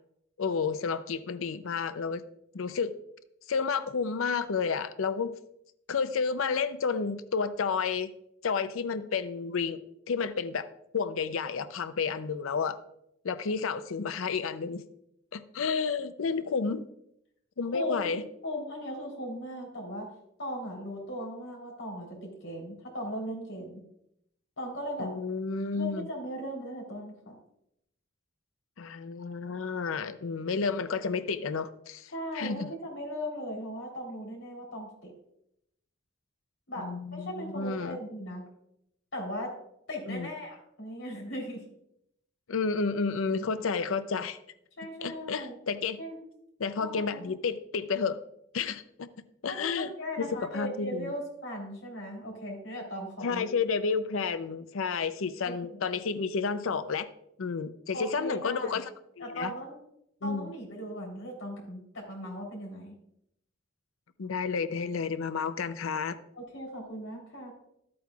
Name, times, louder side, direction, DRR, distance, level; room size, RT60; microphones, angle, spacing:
voice 1, 0.4-2.2 2.5-2.9 3.5-5.3 5.9-8.1 8.4-9.8 10.1-10.7 10.9-12.8 13.2-14.8 15.3-16.9 17.6-18.2 25.0-26.1 28.8-32.1 32.3-32.7 36.8-38.0 40.1-40.3 42.5-44.4 45.0-46.0 46.6-48.2 48.5-49.1 49.4-49.9 50.2-51.1 53.2-57.1 57.4-58.8 59.2-59.5 60.2-60.5 64.2-66.2, left 5 dB, 85° left, 12 dB, 0.5 m, -31 dB
voice 2, 17.7-18.1 18.4-20.1 20.4-23.8 24.6-25.1 25.8-27.4 32.1-35.1 36.7-38.5 39.1-39.5 39.9-41.6 44.8-45.6 46.0-46.2 46.7-47.3 49.5-53.5 55.4-55.8 57.9-58.8 59.2-59.8 60.2-63.0 66.3-67.5, equal, 70° left, -1 dB, 3.5 m, -38 dB
13.0 x 8.5 x 2.4 m, 0.77 s
head